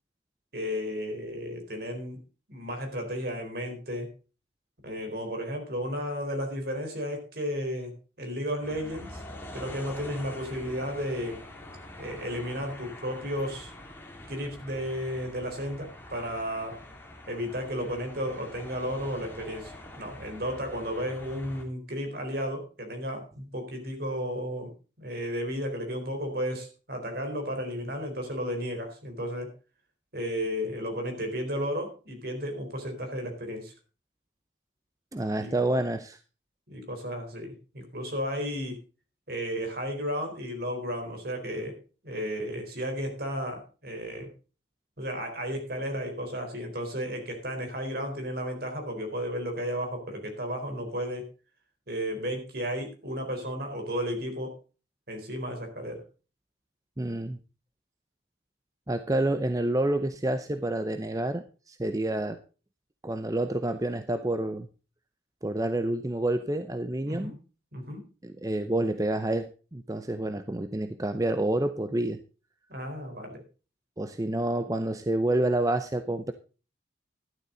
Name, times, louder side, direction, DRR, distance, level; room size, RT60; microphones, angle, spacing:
voice 1, 0.5-2.2 2.5-4.1 4.8-7.9 8.2-9.2 9.5-11.4 12.0-13.7 14.3-16.8 17.3-24.7 25.0-29.5 30.1-33.7 35.4-35.6 36.7-38.8 39.3-41.8 42.0-44.3 45.0-51.3 51.9-54.5 55.1-56.0 67.0-67.3 67.7-68.0 72.7-73.4, equal, 55° right, 4 dB, 4.2 m, -33 dB
sound 1, 8.6-21.6, left 1 dB, 10° left, 2.4 m, -45 dB
voice 2, 35.1-36.2 57.0-57.4 58.9-62.4 63.0-64.7 65.4-67.3 68.2-72.2 74.0-76.3, right 1 dB, 20° right, 9 dB, 0.6 m, -28 dB
12.5 x 11.5 x 3.9 m, 0.34 s
head